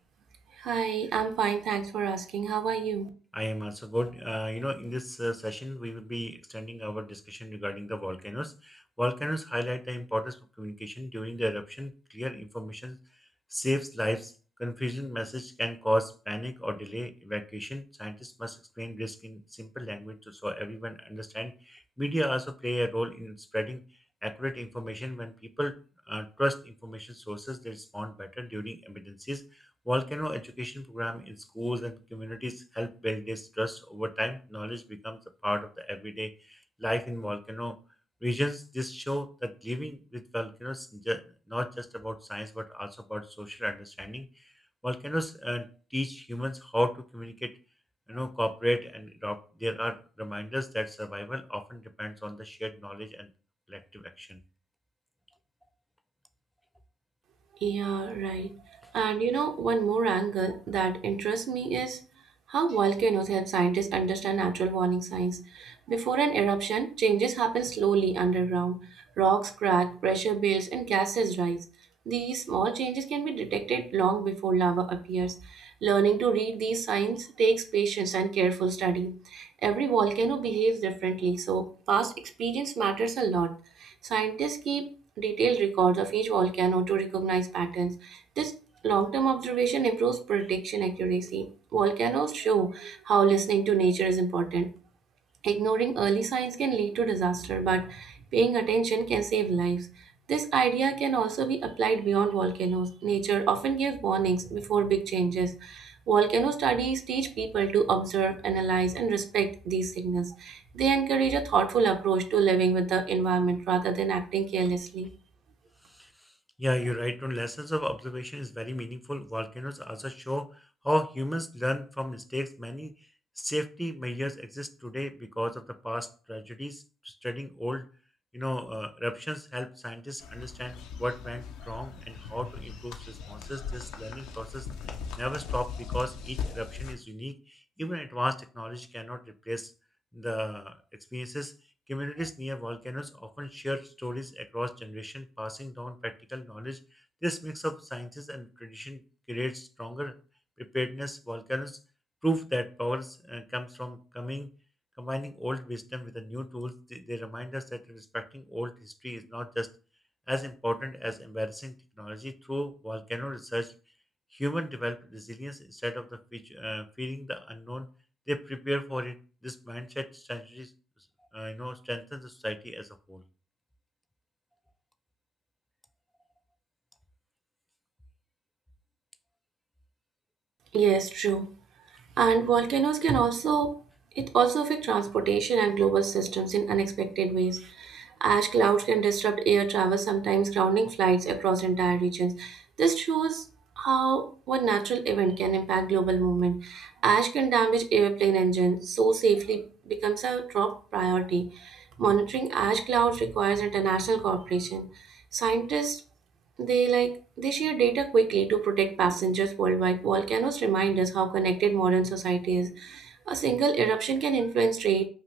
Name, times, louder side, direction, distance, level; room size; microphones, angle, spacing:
voice 1, 0.6-3.1 57.6-58.6 58.9-62.0 62.5-68.9 69.2-71.6 72.1-83.5 83.8-84.9 85.2-88.5 88.8-94.7 95.4-99.9 100.3-115.1 180.7-181.5 182.2-183.8 184.2-193.4 193.8-204.9 205.3-206.0 206.6-215.1, right 6 dB, 65° right, 0.4 m, -26 dB
voice 2, 3.3-13.0 13.5-14.3 14.6-23.8 24.2-25.7 26.1-37.8 38.2-44.5 44.8-47.5 48.1-53.3 53.7-54.4 115.9-116.3 116.6-122.9 123.4-127.9 128.3-134.7 135.1-139.7 140.1-140.8 141.1-141.5 141.9-146.8 147.2-149.0 149.3-150.2 150.6-151.8 152.2-154.5 155.0-159.7 160.3-163.7 164.3-167.9 168.3-170.7 171.3-173.2, equal, 5° left, 0.4 m, -34 dB
sound 1, 130.2-136.9, left 6 dB, 80° left, 0.3 m, -39 dB
2.6 x 2.5 x 3.2 m
supercardioid pair, 65°, 0 cm